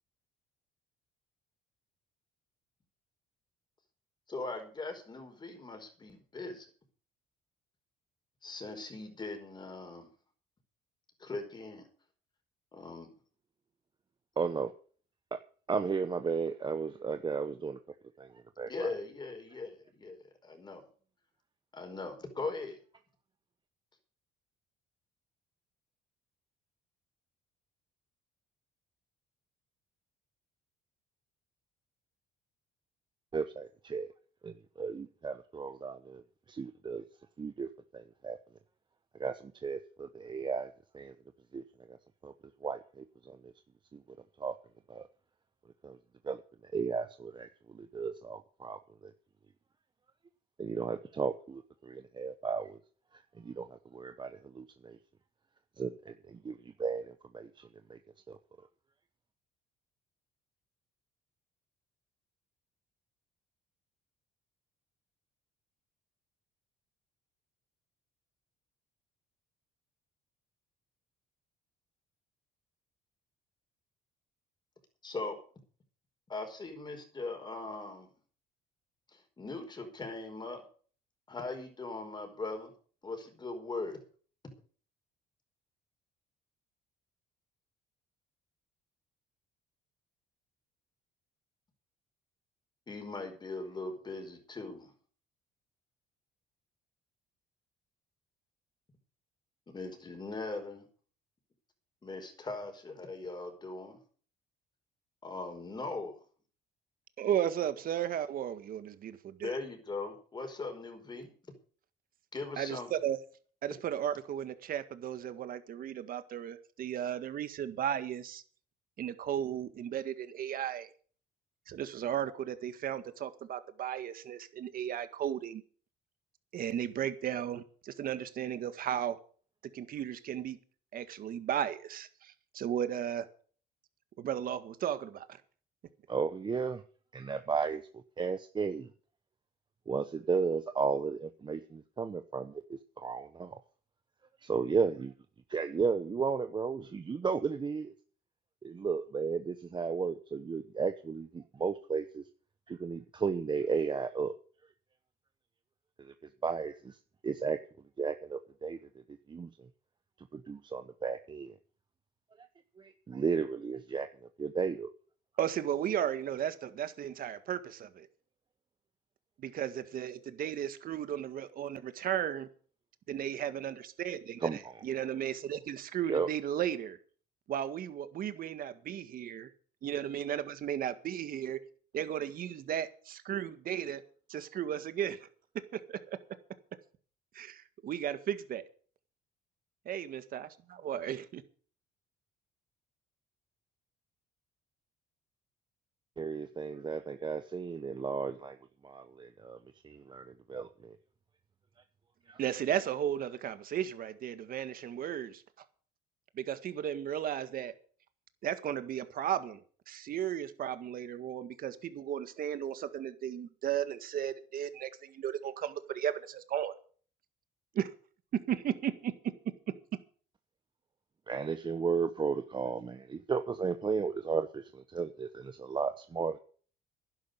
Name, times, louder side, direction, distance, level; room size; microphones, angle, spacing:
voice 1, 4.3-6.7 8.4-10.1 11.2-11.9 12.7-13.1 18.7-20.8 21.7-22.8 75.0-75.4 76.3-78.1 79.1-80.6 81.3-82.7 83.0-84.0 92.9-94.9 99.7-100.9 102.0-104.0 105.2-106.1 109.4-111.3 112.3-112.9, left 3 dB, 25° left, 4.9 m, -40 dB
voice 2, 14.4-14.7 15.3-15.4 15.7-17.8 18.2-18.9 33.3-34.1 34.4-36.2 36.5-37.0 37.4-38.4 39.2-41.1 41.5-41.6 41.9-42.0 42.2-42.3 42.6-43.5 43.9-44.0 44.4-44.6 44.9-45.1 45.8-46.0 46.2-49.1 50.6-52.8 53.1-55.0 55.8-58.0 58.3-58.4 136.1-136.8 137.1-138.9 139.9-143.6 144.4-145.1 145.5-147.9 148.6-152.2 152.7-154.3 156.0-156.1 156.4-157.0 157.2-157.6 158.0-158.8 159.3-159.7 160.3-161.5 162.8-164.1 164.4-164.9 174.4-174.8 176.1-176.3 196.2-198.6 198.8-199.6 199.8-201.0 202.3-202.4 221.3-226.4, right 5 dB, 25° right, 0.9 m, -34 dB
voice 3, 107.2-109.5 112.6-113.2 113.6-118.4 119.0-120.9 121.7-125.6 126.5-129.2 129.7-130.6 130.9-133.3 134.2-135.4 165.4-168.1 169.4-172.5 173.1-177.0 177.5-179.5 179.8-181.6 181.9-184.0 184.3-185.3 185.7-186.2 187.3-188.6 189.8-191.4 202.4-205.4 206.3-207.7 208.4-209.6 209.9-216.7 217.7-217.9 218.5-219.1, right 10 dB, 60° right, 1.7 m, -35 dB
11.5 x 11.0 x 6.7 m
cardioid pair, 110°, 17 cm